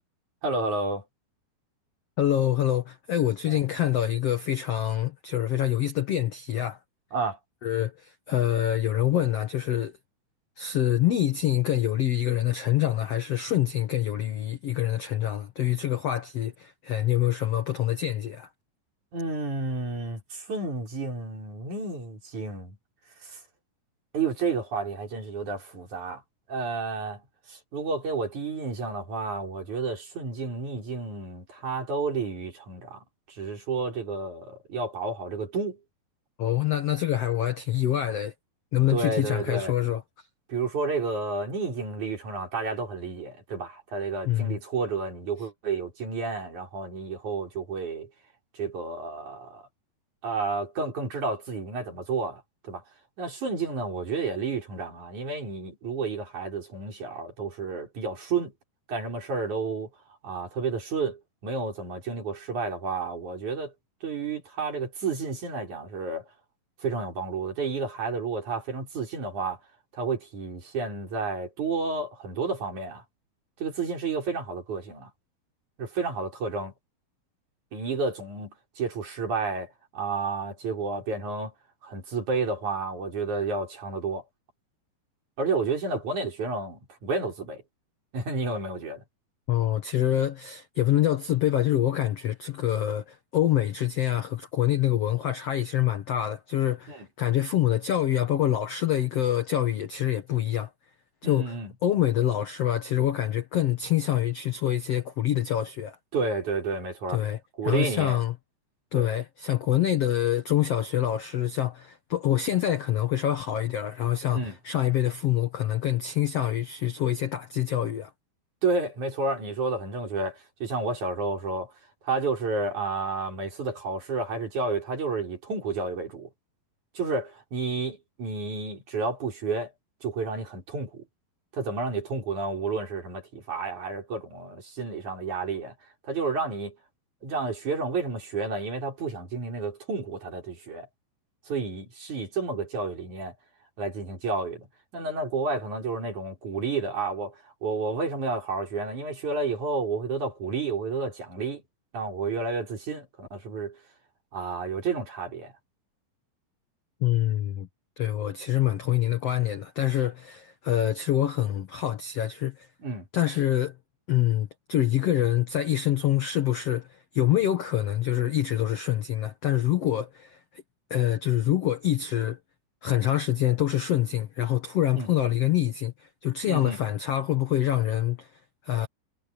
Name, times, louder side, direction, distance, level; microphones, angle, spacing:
voice 1, 0.4-1.0 3.5-3.6 7.1-7.4 19.1-22.8 23.2-23.4 24.1-26.2 26.5-27.2 27.5-35.8 38.9-39.7 40.5-48.1 48.5-49.6 50.2-52.8 53.2-58.5 58.9-59.9 60.2-63.7 64.0-66.3 66.8-69.6 69.9-73.0 73.6-75.1 75.8-76.7 77.7-81.5 81.8-84.2 85.4-87.6 88.1-89.0 96.9-97.1 101.2-101.7 106.1-107.2 107.6-108.2 108.9-109.1 114.3-114.6 118.6-121.7 122.0-126.3 126.9-129.7 130.0-131.0 131.5-135.7 136.1-136.8 137.2-140.9 141.5-143.3 143.8-144.7 144.9-151.6 151.9-153.8 154.3-155.5 162.8-163.1 175.0-175.1 176.5-176.8, right 4 dB, 50° right, 7.1 m, -31 dB
voice 2, 2.2-6.8 7.6-9.9 10.6-18.5 36.4-38.3 38.7-40.0 44.2-44.6 89.5-100.7 101.2-106.0 107.1-107.4 107.6-108.3 108.9-118.1 157.0-157.7 158.0-162.7 163.1-163.7 164.1-170.4 170.9-172.4 172.8-178.3 178.6-178.9, left 12 dB, 85° left, 1.3 m, -26 dB
omnidirectional pair, 4.6 m